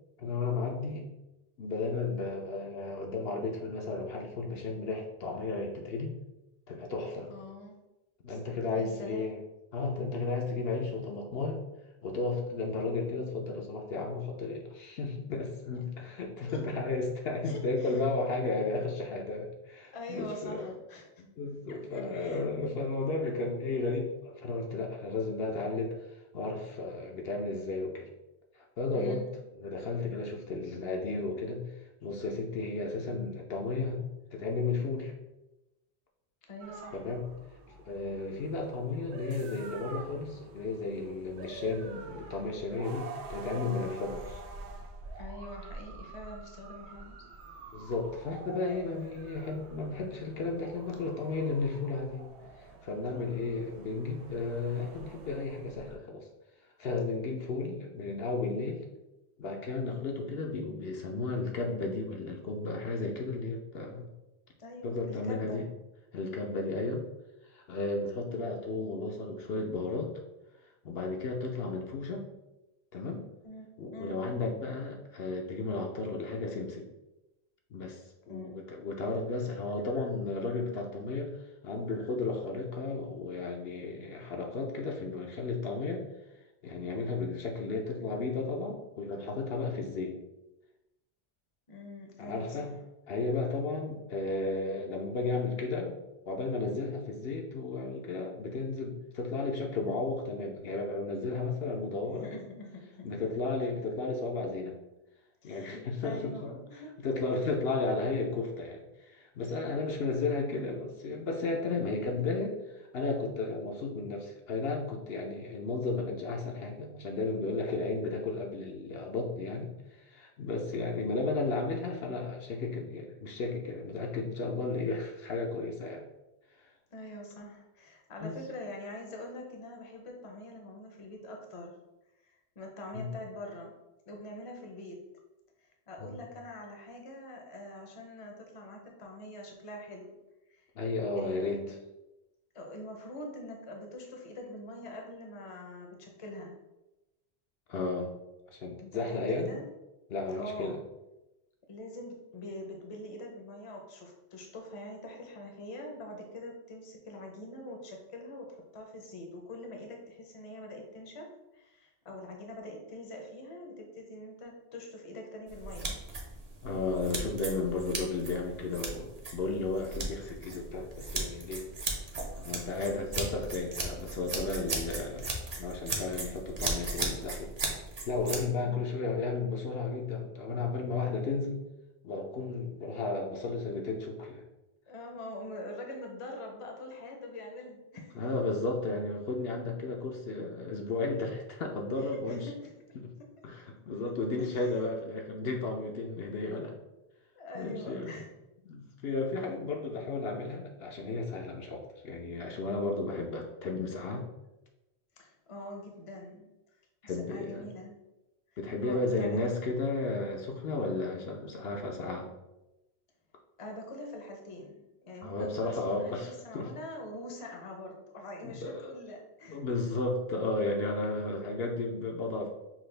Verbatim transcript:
انا وانا معدي دايما ببقى قدام عربيه فول مثلا ولا محل فول، بشم ريحه طعميه وهي بتتقلي، تبقى تحفه. اه. ده انت كده يا عايز سلام. ايه؟ اه، ده انت كده عايز تجيب عيش وطماطمايه وتقف جنب الراجل كده، اتفضل لو سمحت يا عم وحط لي هنا. بس انت انت عايز عايز تاكل بقى وحاجه يعني اخر شحاته. ايوه بس صح. بس ف... فالموضوع اللي كان ايه غريب، فانا قلت لا انا لازم بقى اتعلم واعرف آه، بيتعمل ازاي وكده. امم. فجربت ودخلت كده شفت المقادير وكده. بص يا ستي، هي اساسا الطعميه بتتعمل من الفول. ايوه صح. تمام. آه، في بقى طعميه اللي هي زي اللي بره خالص، اللي هي زي اللي من الشام، الطعميه الشاميه دي بتتعمل من الحمص. ايوه حقيقي فعلا بيستخدموا حمص. بالظبط. فاحنا بقى ايه، ما بيحب ما بنحبش الكلام ده، احنا بناكل الطعميه اللي من الفول عادي. فبنعمل ايه، بنجيب آه، احنا بنحب اي حاجه سهله وخلاص. فبنجيب فول بننقعه بالليل، بعد كده نخلطه كده، بي- بيسموها الكبه دي ولا الكبه، حاجه زي كده اللي هي بتاع- ايوه بتفضل تعملها الكبة. دي. الكبه دي ايوه. آه، بتحط بقى توم وبصل وشويه بهارات، وبعد كده بتطلع منفوشه. تمام. مم. و- ولو مم. عندك بقى آه، تجيب من العطار ولا حاجه سمسم بس. مم. وت- وتعرف بس هو طبعا الراجل بتاع الطعمية عنده قدرة خارقة، ويعني حركات كده في انه يخلي الطعمية يعني يعملها بالشكل اللي هي بتطلع بيه ده طبعا، ويقوم حاططها بقى في الزيت. مم. ايوه عارفة. صح. هي بقى طبعا آه لما باجي اعمل كده، وعقبال ما انزلها في الزيت وكده بتنزل بتطلع لي بشكل معوق تماما، يعني ببقى منزلها مثلا مدورة، بتطلع لي بتطلع لي صوابع زينة يعني. ايوه. بتطلع بتطلع لي على هيئة كفتة يعني. بس انا انا مش منزلها كده، بس بس هي تمام، هي كبداية. انا كنت مبسوط من نفسي، اي نعم كنت يعني المنظر ما كانش احسن حاجة، عشان دايما بيقول لك العين بتاكل قبل البطن يعني. بس يعني ما دام انا اللي عاملها، فانا شاكك إن- يعني مش شاكك كده، متأكد ان شاء الله اللي هي حاجة كويسة يعني. ايوه صح. على بس فكرة يعني عايزة اقولك ان انا بحب الطعمية اللي معمولة في البيت اكتر من الطعمية بتاعت بره، وبنعملها في البيت. اقول لك انا على حاجة آه، عشان تطلع معاك الطعمية شكلها حلو. هي اه يا آه، ريت. المفروض انك بتشطف ايدك بالمية قبل ما بتشكلها. اه، عشان انت تتزحلق بتعمل يعني. كده؟ لا ما عملتش اه. كده. لازم ب- بتبل ايدك بالمية او تشف- تشطفها يعني تحت الحنفية، بعد كده بتمسك العجينة وتشكلها وتحطها في الزيت، وكل ما ايدك تحس ان هي بدأت تنشف او العجينة بدأت تلزق فيها بتبتدي ان انت تشطف ايدك تاني بالمية. اه، انا بشوف دايما برضو الراجل بيعمل كده، وبقول اللي هو اكيد بيغسل ايده بتاعته، بس يعني ليه؟ ما انت قاعد هتظبط تاني. آه، بس هو طبعا ال- عشان فعلا يحط الطعمية في الزحلة. لا، والراجل بقى كل شوية يعمل بسرعة جدا، طب انا عبال ما واحدة تنزل بكون بروح بصلي سجدتين شكر يعني. اه ما هو الراجل متدرب بقى طول حياته بيعملها. اه بالظبط، يعني خدني عندك كده كورس اسبوعين ثلاثة اتدرب وامشي. بالظبط، واديني شهادة بقى في الاخر، دي طعميتين هدية ولا. ماشي ايوه. يعني. في في حاجات برضو بحاول اعملها عشان هي سهله مش اكتر يعني، عشان انا برضو بحبها. تحب مسقعه؟ اه جدا. تحب مسقعة جميلة. بتحبيها بقى زي الناس وكمان كده سخنه، ولا ش- مسقعه فسقعه؟ أه باكلها في الحالتين، يعني ممكن هو اكلها بصراحه سخنة اه. عادي لسه معمولة وساقعة برضه، ع- مش هاكل. بالظبط اه، يعني انا الحاجات دي بضعف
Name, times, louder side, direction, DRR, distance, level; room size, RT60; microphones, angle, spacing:
voice 1, 0.2-1.1 1.6-6.1 6.7-7.3 8.2-9.4 9.7-11.6 12.0-20.8 21.2-26.0 26.3-28.1 28.8-29.2 29.6-31.7 32.0-35.1 36.9-37.3 37.8-44.4 47.7-52.3 52.6-56.2 56.8-58.8 59.4-64.1 64.8-65.7 66.1-67.0 67.5-70.1 70.8-72.3 72.9-73.3 73.8-76.9 77.7-78.0 78.3-81.4 81.6-86.0 86.6-90.2 92.2-92.7 93.1-96.0 96.3-102.4 103.0-104.8 105.4-106.5 107.0-112.6 112.9-126.0 128.2-128.3 132.9-133.1 136.0-136.2 140.8-141.6 147.7-148.1 148.5-149.5 150.1-150.8 166.6-171.7 172.4-175.3 175.6-177.5 178.0-181.6 182.0-184.4 188.1-192.5 193.0-193.1 193.4-196.7 197.5-198.2 198.6-204.3 207.0-207.7 208.6-212.3 215.2-216.7 218.4-218.9 219.5-222.5, left 3 dB, 70° left, 1 dB, 0.8 m, -33 dB
voice 2, 7.3-7.8 8.3-8.4 8.7-9.3 15.7-15.8 16.5-16.6 17.4-18.0 19.9-21.0 21.7-22.4 23.3-23.4 28.9-29.3 30.6-30.8 36.5-37.0 45.2-47.2 53.1-53.3 64.6-65.6 73.4-74.2 78.3-78.6 91.7-92.7 102.0-103.3 105.4-106.9 126.9-131.7 132.2-133.7 134.1-135.0 135.9-140.1 140.5-140.6 141.1-141.8 142.5-146.5 148.8-149.7 150.3-150.8 151.7-166.0 178.6-178.9 184.9-188.2 191.9-192.7 194.4-194.7 197.4-198.3 205.2-206.5 207.0-207.9 208.8-209.5 213.6-219.8, left 1 dB, 35° left, 2 dB, 0.7 m, -44 dB
sound 1, 36.6-56.0, right 4 dB, 85° right, 0.9 m, -47 dB
sound 2, 165.5-178.5, right 2 dB, 40° right, 0.7 m, -37 dB
6.0 x 2.3 x 3.3 m, 0.97 s
omnidirectional pair, 1.1 m